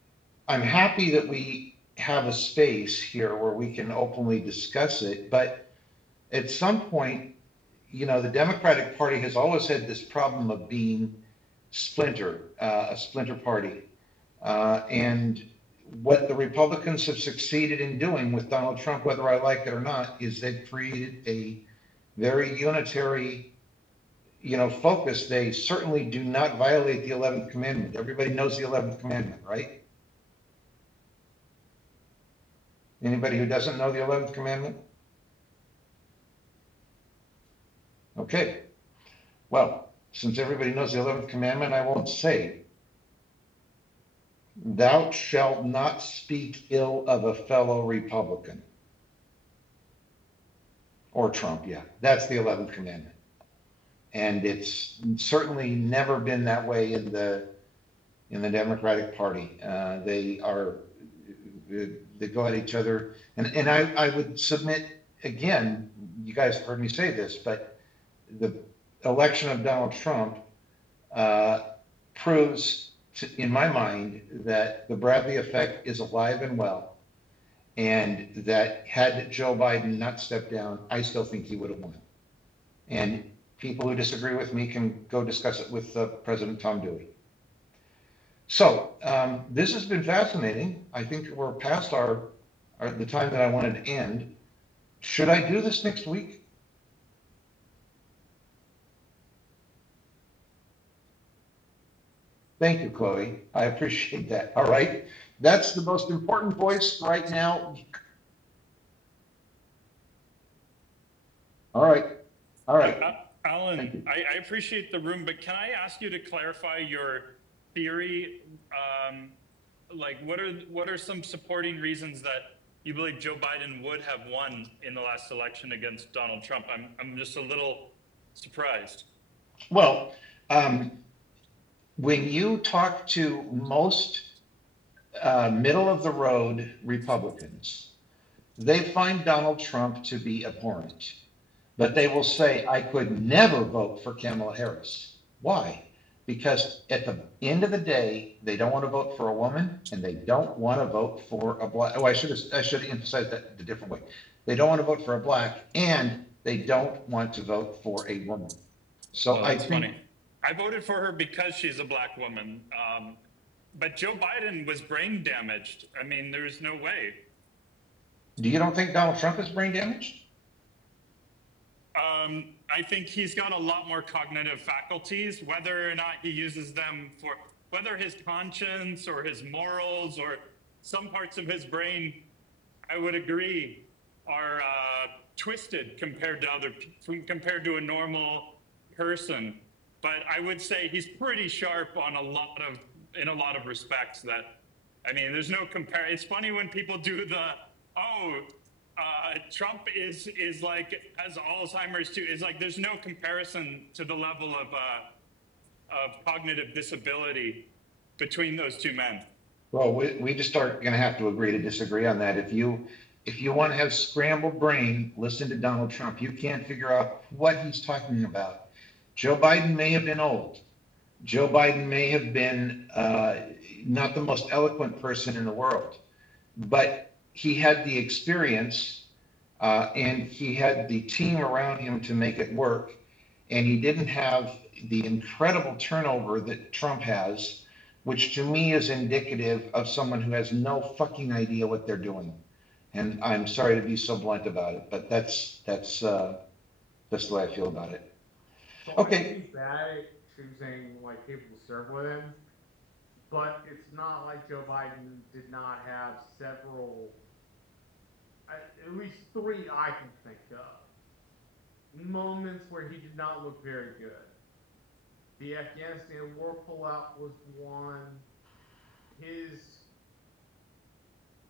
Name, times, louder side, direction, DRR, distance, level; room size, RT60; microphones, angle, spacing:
voice 1, 0.5-1.6 2.0-5.5 6.3-7.2 7.9-11.1 11.7-13.8 14.4-15.4 15.9-21.5 22.2-23.4 24.4-29.7 33.0-34.7 38.2-38.5 39.5-39.7 40.1-42.5 44.6-48.6 51.1-53.1 54.1-57.4 58.3-63.0 63.4-64.8 65.2-67.6 68.3-68.5 69.0-70.3 71.1-71.6 72.2-72.8 73.1-76.9 77.8-81.9 82.9-83.2 83.6-87.0 88.5-92.2 92.8-94.2 95.0-96.2 102.6-104.9 105.4-107.6 111.7-112.0 112.7-113.0 113.8-113.9 129.7-130.9 132.0-134.2 135.1-137.9 138.6-141.1 141.8-145.1 145.4-145.8 146.3-156.2 156.4-158.5 159.1-159.8 168.4-170.1 209.7-217.1 217.3-218.6 219.2-220.5 221.2-225.9 226.6-226.9 227.4-229.0 229.6-232.8 233.5-237.6 238.1-242.3 242.9-246.4 247.1-248.0 248.7-249.2, equal, 5° left, 4 dB, 2.1 m, -26 dB
voice 2, 113.4-117.2 117.7-119.3 119.9-122.4 122.8-127.7 128.4-129.0 159.3-159.9 160.4-163.2 163.7-167.1 171.9-177.4 177.7-180.4 180.8-182.1 182.9-183.7 184.3-185.1 185.4-188.4 189.0-189.5 190.0-194.4 195.0-197.6 197.9-198.4 199.0-205.0 205.9-207.5 208.2-209.2, right 4 dB, 65° right, 11 dB, 1.4 m, -31 dB
voice 3, 248.8-250.0 250.3-252.3 253.3-257.1 258.5-260.8 261.9-264.3 265.4-268.2 269.2-269.8, left 2 dB, 85° left, 2 dB, 2.5 m, -38 dB
20.0 x 13.0 x 4.7 m, 0.43 s
head